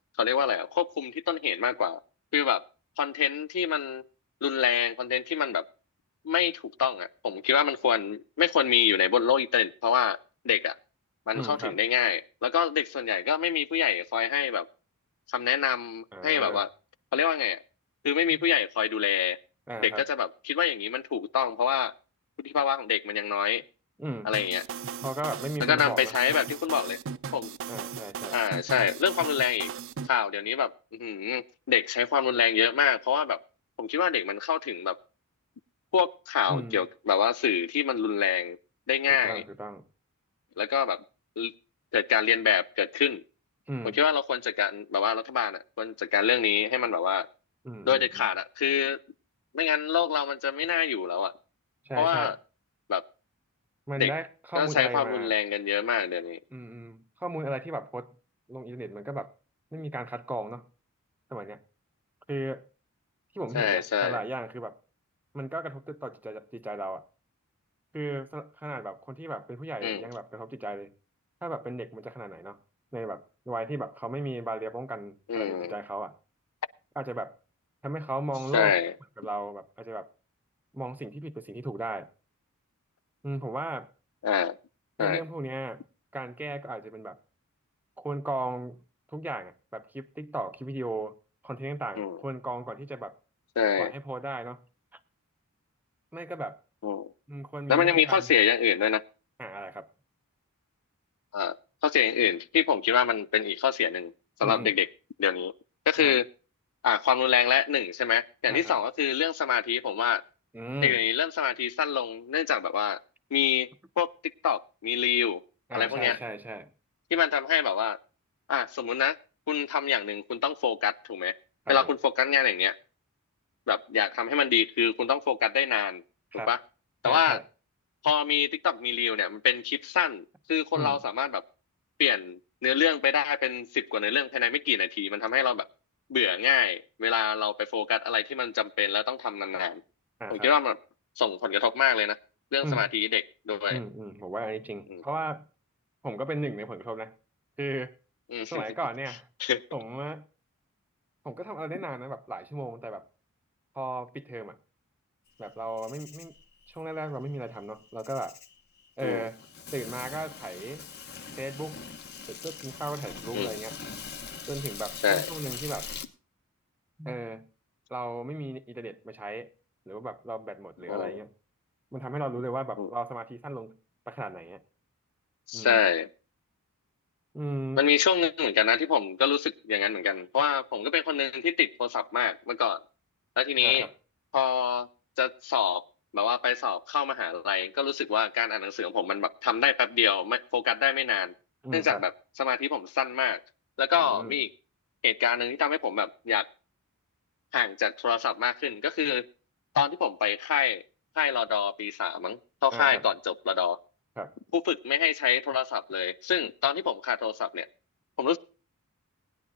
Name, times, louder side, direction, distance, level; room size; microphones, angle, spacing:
voice 1, 0.2-2.0 2.3-2.6 3.0-4.0 4.4-5.6 6.2-10.2 10.4-10.8 11.3-14.7 15.3-16.7 17.1-17.6 18.0-19.4 19.8-21.9 22.4-23.6 24.2-24.6 25.6-27.0 27.3-27.6 28.3-29.7 30.1-33.4 33.8-35.0 35.9-38.6 38.9-39.4 40.6-41.0 41.4-41.5 41.9-43.2 43.9-47.3 47.8-49.0 49.5-51.3 52.0-52.4 52.9-53.0 54.0-54.1 54.5-56.4 63.5-64.2 69.8-70.1 75.3-75.7 78.5-78.9 84.2-84.5 85.0-85.2 92.0-92.2 93.6-93.9 96.8-97.1 97.7-99.0 101.3-101.6 101.8-104.1 104.4-104.9 105.2-105.5 105.9-106.3 106.8-110.2 110.8-113.0 113.3-113.7 114.0-114.1 114.4-115.4 115.7-116.2 117.1-118.0 118.5-119.2 119.5-121.3 121.7-122.7 123.7-126.0 126.5-126.6 127.0-127.4 128.0-131.4 132.0-135.7 136.1-139.8 140.3-140.8 141.2-142.2 142.5-143.8 144.9-145.0 148.3-148.6 149.4-149.6 159.0-159.3 163.3-163.6 165.0-165.3 170.9-171.2 172.8-172.9 175.5-176.1 177.8-182.8 183.4-183.9 184.3-184.9 185.2-185.8 186.1-191.3 191.7-192.1 192.4-193.4 193.8-194.5 195.0-196.5 197.5-199.2 199.7-200.8 201.2-203.8 204.5-207.7 208.2-208.4, left 8 dB, 85° left, 0.5 m, -26 dB
voice 2, 11.3-11.8 16.1-16.6 19.7-20.0 24.0-24.3 25.0-26.1 27.7-28.4 36.5-36.8 39.1-39.9 43.7-44.0 47.6-48.3 51.9-52.3 53.9-55.3 56.5-58.1 58.5-59.3 59.7-60.7 61.3-61.6 62.3-62.7 63.3-64.7 65.3-67.1 67.9-70.9 71.4-72.6 72.9-76.2 77.0-77.4 77.8-78.7 79.2-80.1 80.7-82.1 83.2-83.9 85.0-85.9 86.1-87.2 88.0-88.8 89.1-91.1 91.4-93.1 93.8-94.6 96.1-96.6 97.3-98.3 99.4-99.9 104.4-104.7 106.0-106.2 108.5-108.8 110.5-111.0 115.7-116.7 121.7-121.9 126.3-126.5 127.0-127.4 130.7-131.0 140.2-140.5 142.6-142.9 143.7-145.4 146.0-147.1 147.6-147.9 148.5-149.3 149.7-150.2 151.2-153.0 153.7-154.6 155.4-156.3 156.7-158.3 159.0-159.4 159.7-160.9 161.4-161.8 162.3-163.8 164.5-165.9 167.0-167.5 167.9-169.5 169.9-171.3 171.9-173.8 174.1-174.6 175.5-175.8 177.3-177.8 183.6-183.9 191.6-192.0 194.0-194.4 202.7-203.0 204.2-204.3, right 1 dB, 10° right, 0.6 m, -36 dB
sound 1, 24.3-30.1, right 6 dB, 60° right, 0.5 m, -37 dB
Insect, 155.4-166.1, left 6 dB, 50° left, 1.1 m, -42 dB
19.5 x 10.0 x 2.7 m
head